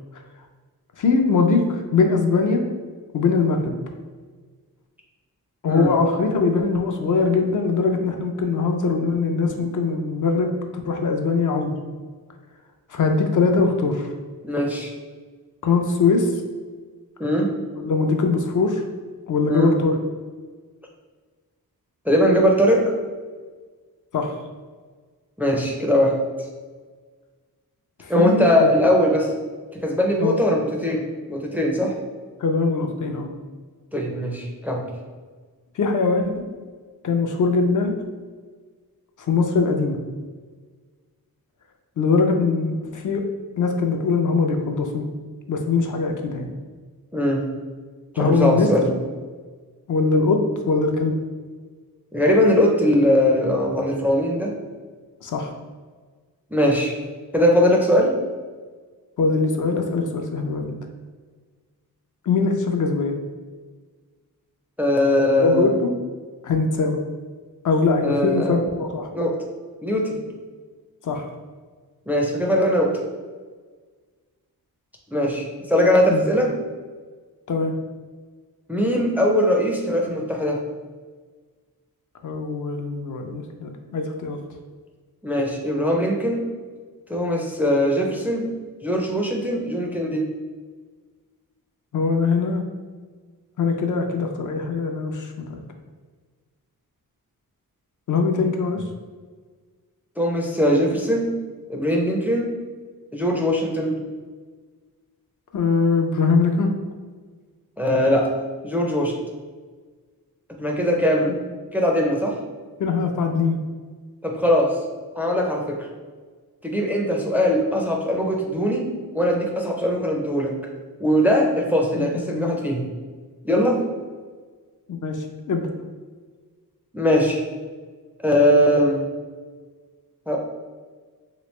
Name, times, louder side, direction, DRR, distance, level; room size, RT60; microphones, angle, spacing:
voice 1, 1.0-2.6 3.1-3.7 5.6-10.5 10.8-11.7 12.9-14.1 15.6-16.3 17.8-18.8 19.3-20.0 24.1-24.3 28.0-28.7 30.2-30.3 32.4-33.3 35.8-36.4 37.0-38.1 39.2-40.0 42.0-43.3 43.6-45.1 45.5-46.5 48.2-48.7 49.9-51.1 55.2-55.5 59.2-60.8 62.3-63.1 65.4-65.9 66.4-67.0 67.6-69.1 71.0-71.3 76.1-76.2 77.5-77.7 82.2-84.4 91.9-92.6 93.6-95.3 98.1-98.8 105.5-106.7 111.3-111.4 112.8-113.6 122.0-122.6 124.9-125.7, left 4 dB, 55° left, 3 dB, 0.5 m, -21 dB
voice 2, 14.4-14.9 17.2-17.5 19.5-19.7 22.1-22.9 25.4-26.2 28.1-29.3 29.8-31.0 31.3-32.0 33.9-34.8 47.1-47.5 48.2-49.0 52.1-54.5 56.5-56.9 57.3-58.1 64.8-65.8 68.0-68.6 69.1-69.4 69.8-70.2 72.1-72.9 75.1-76.5 78.7-80.6 85.2-86.4 87.1-88.5 88.8-90.3 100.2-101.3 101.7-102.5 103.1-104.0 107.8-108.3 108.6-109.1 110.6-111.3 111.7-112.4 114.2-114.8 115.2-115.8 116.6-118.9 119.1-120.5 121.0-122.8 123.4-123.8 126.9-127.4 128.2-129.0 130.3-130.4, equal, 5° right, 0 dB, 0.4 m, -20 dB
3.0 x 2.9 x 3.1 m, 1.5 s
wide cardioid pair, 110°, 36 cm